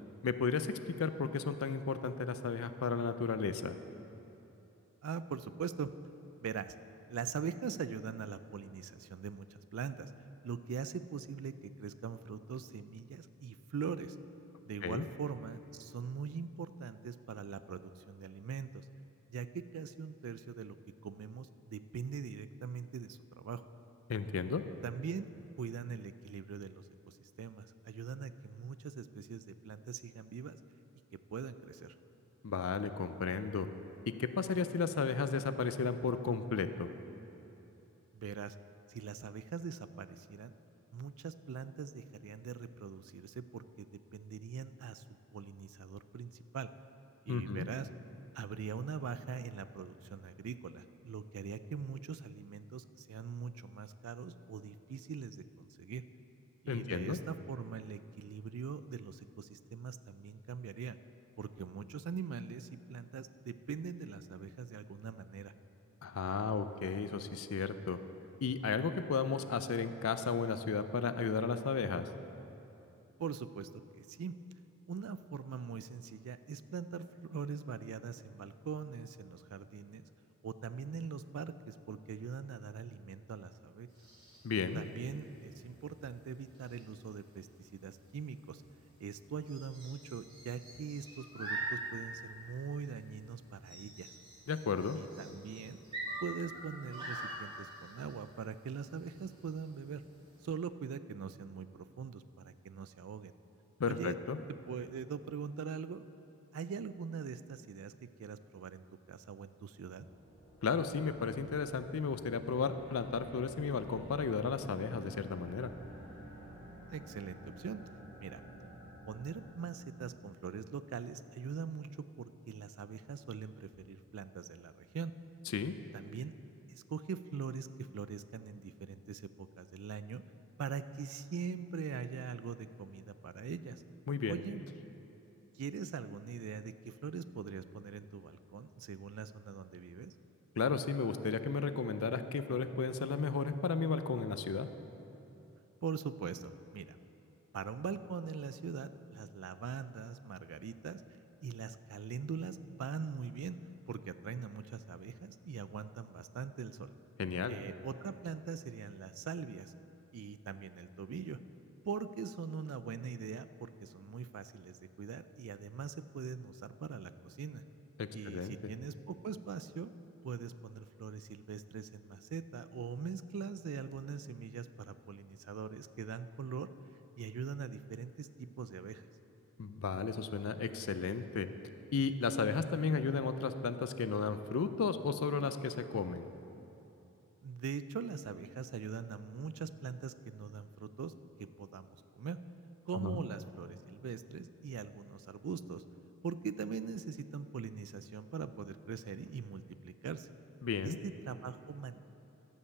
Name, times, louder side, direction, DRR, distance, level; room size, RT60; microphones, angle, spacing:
voice 1, 0.2-0.7 1.0-3.8 14.8-15.1 24.1-24.6 32.4-33.7 34.2-36.9 47.3-47.7 56.7-57.2 66.0-68.0 68.4-72.1 84.4-84.8 94.5-95.0 103.8-104.4 110.6-115.7 125.5-125.7 134.1-134.4 140.6-144.7 157.2-157.6 168.0-168.5 179.6-181.5 181.9-186.3 193.0-193.2 200.6-201.0, left 5 dB, 75° left, 11 dB, 0.5 m, -34 dB
voice 2, 5.0-5.9 6.4-6.7 7.1-9.5 9.7-10.1 10.4-11.5 11.8-14.2 14.6-18.9 19.3-20.8 21.0-23.6 24.8-25.3 25.6-30.6 31.3-31.9 38.1-38.6 38.9-40.5 40.9-43.9 44.1-45.0 45.3-46.7 47.3-47.9 48.3-56.0 56.6-61.0 61.4-65.5 73.2-74.3 74.9-80.0 80.4-83.9 84.7-88.6 89.0-94.1 94.9-95.8 96.2-100.0 100.4-103.3 103.8-104.2 104.7-106.1 106.5-107.9 108.2-108.8 109.1-110.1 116.9-117.8 118.2-118.4 119.0-121.9 122.2-125.1 125.9-126.3 126.7-130.2 130.6-133.8 134.3-134.6 135.6-140.1 145.8-147.0 147.5-151.0 151.4-153.6 153.9-156.9 157.5-159.7 160.1-161.4 161.8-167.6 168.1-169.9 170.2-176.7 177.2-178.3 178.6-179.0 187.4-191.1 191.6-192.4 192.9-195.8 196.2-200.3 200.8-202.0, right 6 dB, 75° right, 13 dB, 0.4 m, -42 dB
sound 1, 83.9-100.5, right 2 dB, 25° right, 2.5 m, -46 dB
sound 2, 109.8-120.4, equal, 20° left, 2.1 m, -52 dB
14.0 x 5.5 x 6.8 m, 3.0 s
head